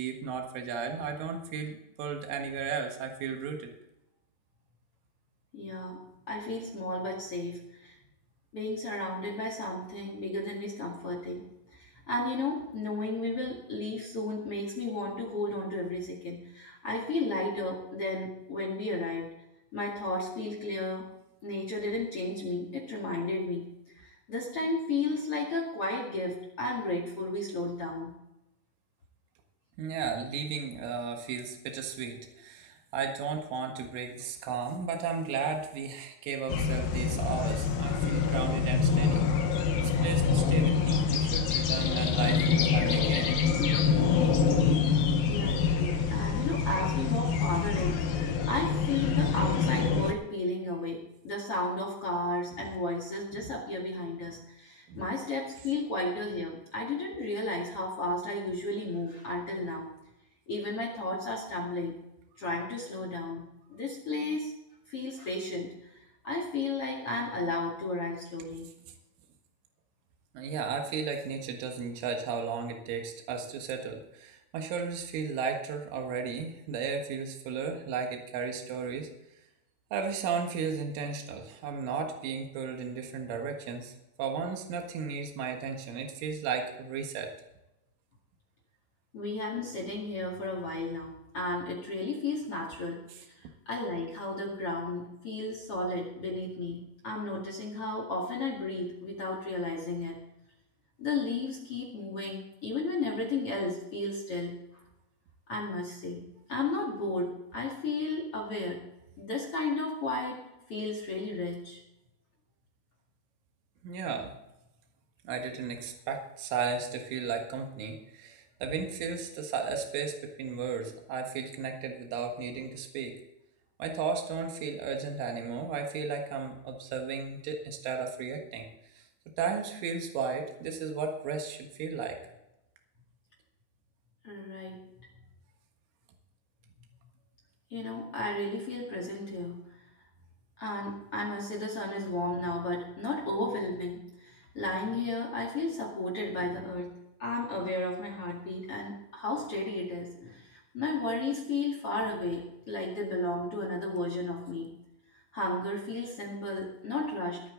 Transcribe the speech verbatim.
deep, not fragile. I don't feel pulled anywhere else. I feel rooted. Yeah, I feel small but safe. Being surrounded by something bigger than me is comforting. And you know, knowing we will leave soon makes me want to hold on to every second. I feel lighter than when we arrived. My thoughts feel clear. Nature didn't change me, it reminded me. This time feels like a quiet gift. I'm grateful we slowed down. Yeah, leaving uh, feels bittersweet. I don't want to break this calm, but I'm glad we gave ourselves these hours. I feel grounded and steady. This place will stay with me. We should return when life feels like again. Yeah, and you know, as we walk farther in, I feel the outside world peeling away. The sound of cars and voices disappear behind us. My steps feel quieter here. I didn't realize how fast I usually move until now. Even my thoughts are stumbling, trying to slow down. This place feels patient. I feel like I'm allowed to arrive slowly. Uh, Yeah, I feel like nature doesn't judge how long it takes us to settle. My shoulders feel lighter already. The air feels fuller, like it carries stories. Every sound feels intentional. I'm not being pulled in different directions. For once, nothing needs my attention. It feels like a reset. We have been sitting here for a while now, and it really feels natural. I like how the ground feels solid beneath me. I'm noticing how often I breathe without realizing it. The leaves keep moving even when everything else feels still. I must say, I'm not bored. I feel aware. This kind of quiet feels really rich. Yeah, I didn't expect silence to feel like company. The wind fills the si- space between words. I feel connected without needing to speak. My thoughts don't feel urgent anymore. I feel like I'm observing t- instead of reacting. So time feels wide. This is what rest should feel like. Right. You know, I really feel present here. And I must say the sun is warm now, but not overwhelming. Lying here, I feel supported by the earth. I'm aware of my heartbeat and how steady it is. My worries feel far away, like they belong to another version of me. Hunger feels simple, not rushed.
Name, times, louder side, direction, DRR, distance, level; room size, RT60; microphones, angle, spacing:
voice 1, 0.0-3.7 29.8-43.4 54.9-55.0 70.4-79.1 79.9-83.9 84.2-87.3 93.1-93.2 113.8-114.3 115.3-123.1 123.8-128.7 128.9-129.1 129.4-132.2, right 6 dB, 80° right, 3 dB, 4.1 m, -34 dB
voice 2, 5.5-8.0 8.5-19.3 19.7-21.1 21.4-23.6 23.9-28.1 45.3-59.9 60.5-62.0 62.4-64.5 64.9-66.0 66.2-68.7 89.1-100.2 101.0-104.5 105.5-108.8 109.2-110.4 110.7-111.8 134.2-134.8 137.7-139.6 140.6-146.9 147.2-154.7 155.3-157.4, left 2 dB, 45° left, 0 dB, 2.1 m, -34 dB
sound 1, 36.5-50.1, left 6 dB, 70° left, 2.2 m, -26 dB
22.5 x 8.9 x 3.9 m, 0.89 s
omnidirectional pair, 5.6 m